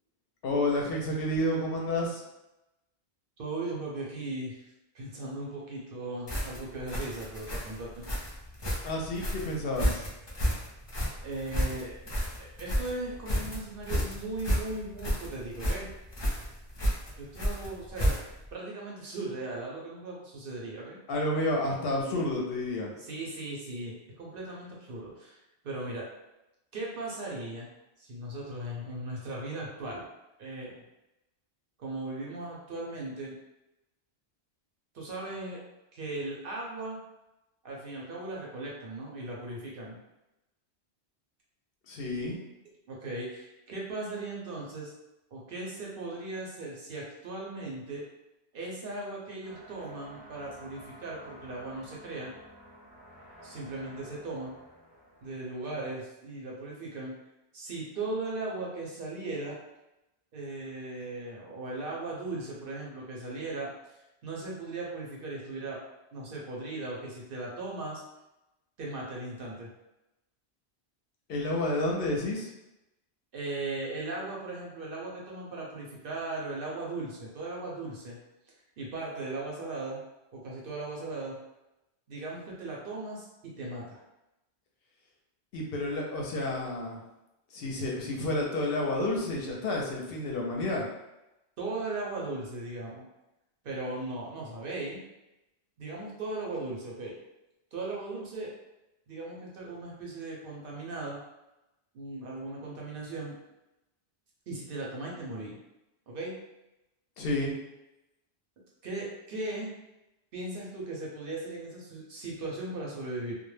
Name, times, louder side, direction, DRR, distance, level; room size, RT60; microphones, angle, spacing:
voice 1, 0.4-2.2 8.8-10.0 21.1-22.9 41.9-42.4 71.3-72.5 85.5-87.0 87.5-90.9 107.2-107.5, left 1 dB, 65° left, -1 dB, 0.7 m, -30 dB
voice 2, 3.4-4.7 4.9-8.0 11.2-12.0 12.4-15.9 17.2-18.2 18.5-21.0 23.0-25.4 25.6-26.1 26.7-27.7 28.0-30.1 30.4-30.8 31.8-33.3 34.9-35.6 35.9-37.0 37.6-40.0 42.9-44.9 45.3-48.0 48.5-52.3 53.4-54.5 55.2-57.1 57.5-59.6 60.3-63.7 64.2-65.8 66.1-68.0 68.8-69.7 73.3-78.2 78.8-80.0 80.3-81.4 82.1-84.0 91.6-93.0 93.6-95.0 95.8-97.2 97.7-98.5 99.1-101.2 101.9-103.4 104.5-105.6 106.1-106.4 108.8-109.7 110.3-113.3, right 2 dB, 60° right, -3 dB, 0.8 m, -37 dB
sound 1, 6.3-18.5, equal, 35° left, 0.4 m, -31 dB
sound 2, 49.4-55.9, right 1 dB, 25° right, 0.6 m, -52 dB
2.2 x 2.1 x 3.1 m, 0.94 s
omnidirectional pair, 1.1 m